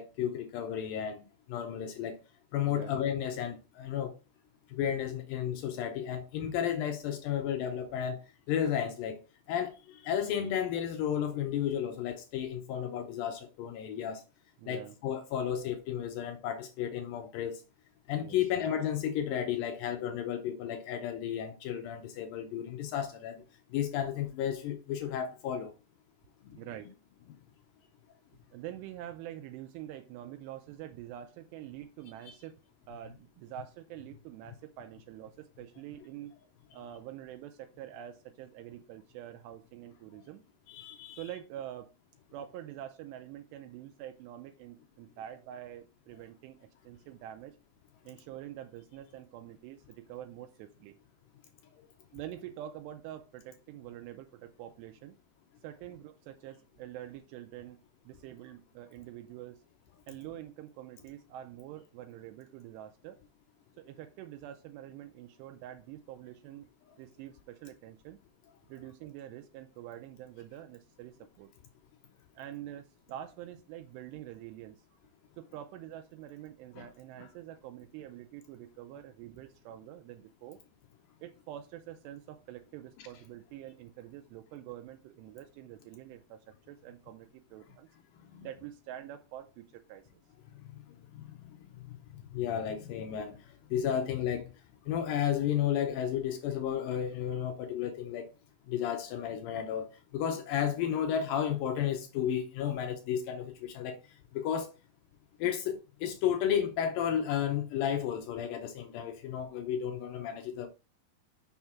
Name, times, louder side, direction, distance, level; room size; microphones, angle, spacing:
voice 1, 0.0-2.2 2.5-4.2 4.7-9.2 9.5-14.2 14.7-17.6 18.1-23.4 23.7-25.7 32.3-32.4 40.7-41.2 76.8-76.9 77.2-77.3 88.3-88.5 90.6-90.8 91.1-91.4 91.9-94.5 94.9-98.3 98.7-104.0 104.3-104.7 105.4-110.7, left 9 dB, 90° left, 2.0 m, -33 dB
voice 2, 14.6-15.0 18.2-18.4 26.5-26.9 28.5-32.6 32.9-36.3 36.7-40.4 41.2-41.9 42.3-47.6 48.1-51.0 52.1-55.2 55.6-57.8 58.1-59.6 60.1-63.2 63.8-66.7 67.0-68.2 68.7-71.5 72.4-75.0 75.4-80.6 81.2-86.4 86.7-87.9 88.4-90.2, right 12 dB, 85° right, 2.7 m, -46 dB
6.4 x 5.8 x 3.6 m
omnidirectional pair, 4.9 m